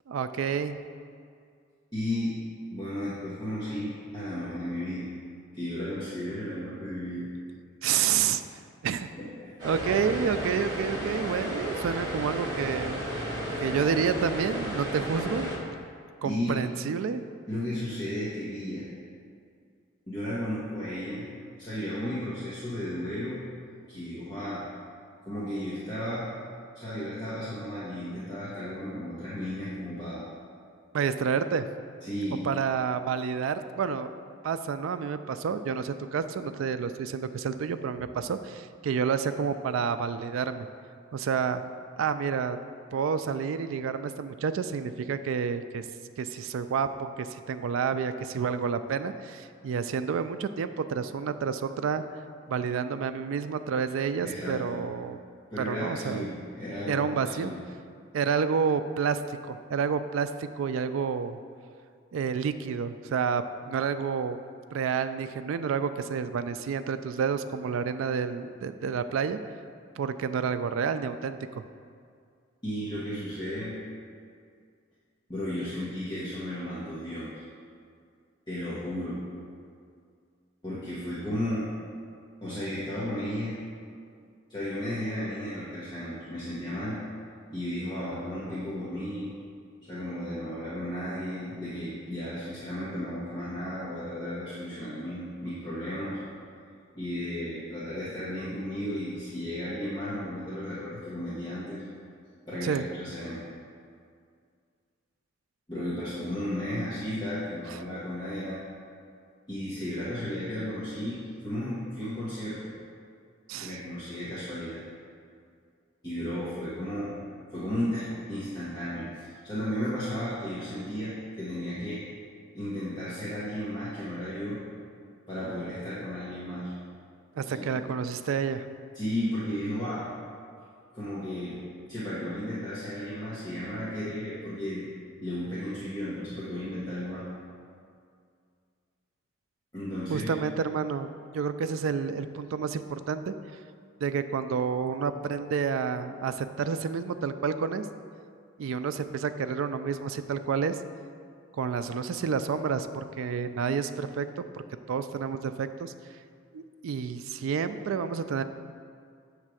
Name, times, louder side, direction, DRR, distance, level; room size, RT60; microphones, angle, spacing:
voice 1, 0.1-0.7 7.8-8.4 8.8-9.1 9.6-15.5 16.2-17.2 30.9-31.7 32.4-34.1 34.4-40.7 41.1-41.6 42.0-42.6 42.9-45.8 46.2-52.0 52.5-55.2 55.6-56.3 56.9-57.5 58.1-61.4 62.1-64.4 64.7-69.4 70.0-71.6 102.6-102.9 107.7-107.8 113.5-113.8 127.3-128.7 140.1-141.1 141.3-143.3 144.0-147.8 148.6-150.8 151.6-154.5 154.9-155.9 156.5-158.4, right 6 dB, 75° right, 11 dB, 0.3 m, -29 dB
voice 2, 1.9-2.4 2.7-5.1 5.5-7.3 7.8-8.0 9.2-9.5 16.2-16.6 17.5-18.9 20.1-21.3 21.6-23.4 23.9-24.7 25.3-26.3 26.7-30.2 32.0-32.5 54.2-54.8 55.5-57.6 72.6-73.7 75.3-77.4 78.5-79.2 80.6-81.7 82.4-83.6 84.5-87.0 87.5-89.4 89.8-96.2 96.9-101.8 102.5-103.4 105.7-108.6 109.5-112.7 113.6-114.8 116.0-117.2 117.5-122.0 122.5-124.6 125.3-126.7 127.4-127.8 128.9-130.1 130.9-131.6 131.9-134.9 135.2-137.3 139.7-140.3, equal, 20° left, -12 dB, 1.1 m, -34 dB
sound 1, 9.6-15.6, right 1 dB, 20° right, 1.5 m, -33 dB
7.3 x 3.3 x 6.2 m, 2.2 s
head